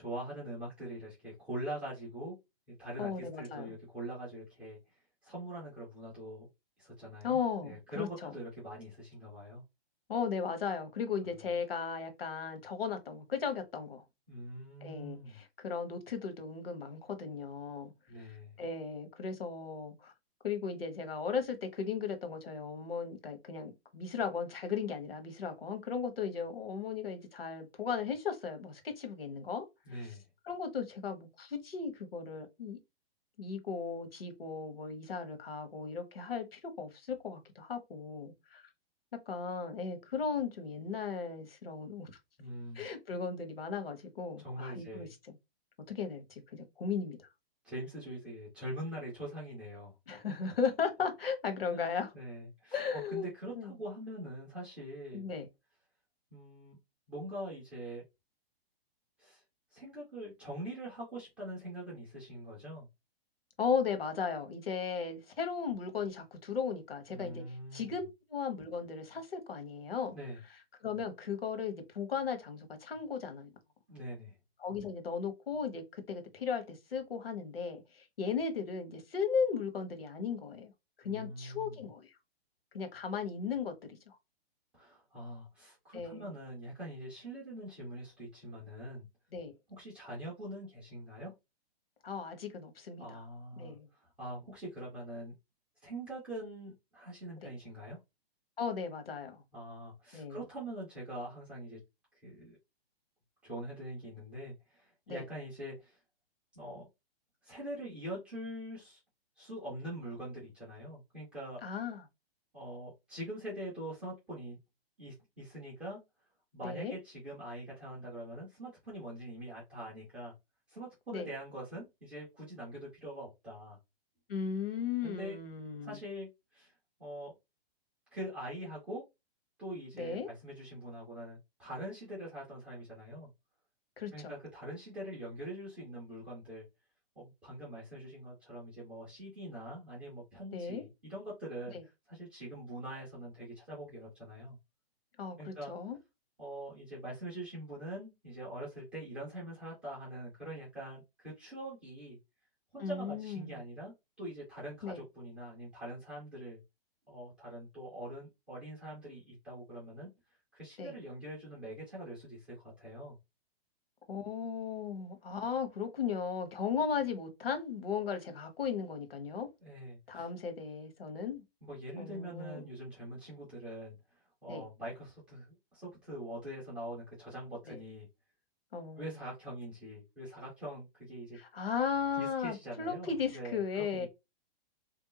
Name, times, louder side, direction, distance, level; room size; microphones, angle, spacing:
voice 1, 0.0-2.3 2.8-6.5 6.8-9.6 14.3-15.4 18.1-18.6 29.8-30.2 42.4-42.8 44.4-45.1 47.6-50.0 50.4-50.5 51.7-51.8 52.1-55.3 56.3-56.8 57.1-58.0 59.2-59.4 59.7-62.9 67.1-67.9 70.1-70.4 73.9-74.4 81.0-81.8 84.7-89.0 89.7-91.3 93.0-95.3 95.8-98.0 99.5-101.8 102.2-102.6 103.4-106.0 106.5-106.9 107.4-109.0 109.4-111.6 112.5-114.6 115.0-116.0 116.5-120.3 120.7-123.8 125.0-125.4 125.8-126.7 127.0-127.3 128.1-129.0 129.6-133.3 134.1-136.6 137.2-144.6 145.4-145.7 146.4-152.2 152.7-156.6 157.1-160.1 160.5-163.1 169.6-170.3 171.6-174.0 174.4-178.1 179.0-181.4 182.2-184.1, right 1 dB, 5° right, 0.3 m, -44 dB
voice 2, 3.0-3.7 7.2-8.3 10.1-14.0 14.8-17.9 18.3-20.1 20.4-30.1 30.5-32.8 33.4-38.6 39.3-42.1 42.7-45.1 45.9-47.2 50.1-52.1 52.7-53.3 53.5-53.7 55.1-55.5 63.6-70.2 70.8-73.5 74.6-80.7 81.0-82.1 82.7-84.2 85.9-86.2 89.3-89.5 92.0-93.0 93.6-93.9 97.4-97.5 98.6-99.4 100.1-100.4 105.1-105.2 111.6-112.0 116.6-117.0 121.1-121.3 124.3-126.0 129.9-130.3 134.0-134.3 140.5-140.8 141.7-141.8 145.2-146.0 152.8-153.6 154.8-155.0 160.8-160.9 164.1-169.5 170.1-171.4 172.0-172.7 174.5-174.6 177.7-177.8 178.7-179.1 181.3-184.1, left 6 dB, 65° left, 1.1 m, -36 dB
3.4 x 2.7 x 2.8 m
figure-of-eight pair, 120°, 31 cm